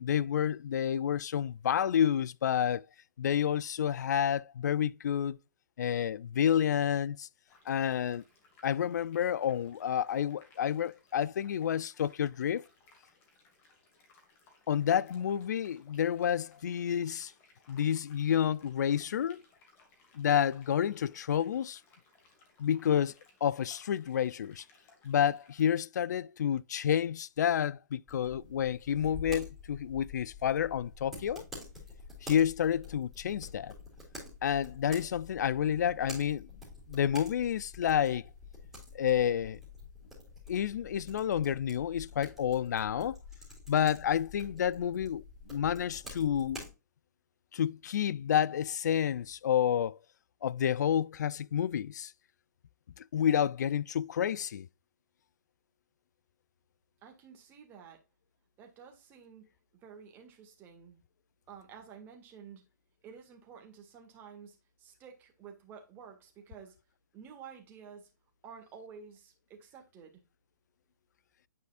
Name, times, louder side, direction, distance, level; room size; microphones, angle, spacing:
voice 1, 0.0-2.8 3.2-5.4 5.8-7.3 7.7-8.2 8.6-12.6 14.7-17.3 17.7-19.4 20.1-21.8 22.6-23.1 23.4-24.6 25.0-31.4 32.2-33.7 34.4-36.5 36.9-38.2 38.9-39.6 40.5-43.2 43.7-46.6 47.5-50.0 50.4-52.1 53.1-54.7, left 9 dB, 65° left, 0.4 m, -29 dB
sound 1, 7.5-25.7, left 3 dB, 20° left, 2.1 m, -64 dB
sound 2, 28.1-46.7, left 2 dB, ahead, 3.3 m, -48 dB
voice 2, 57.0-58.0 58.6-59.5 59.8-61.0 61.5-62.6 63.0-66.8 67.1-68.1 68.4-70.2, right 6 dB, 20° right, 1.9 m, -51 dB
9.5 x 4.8 x 2.5 m
hypercardioid pair, 150°, 10 cm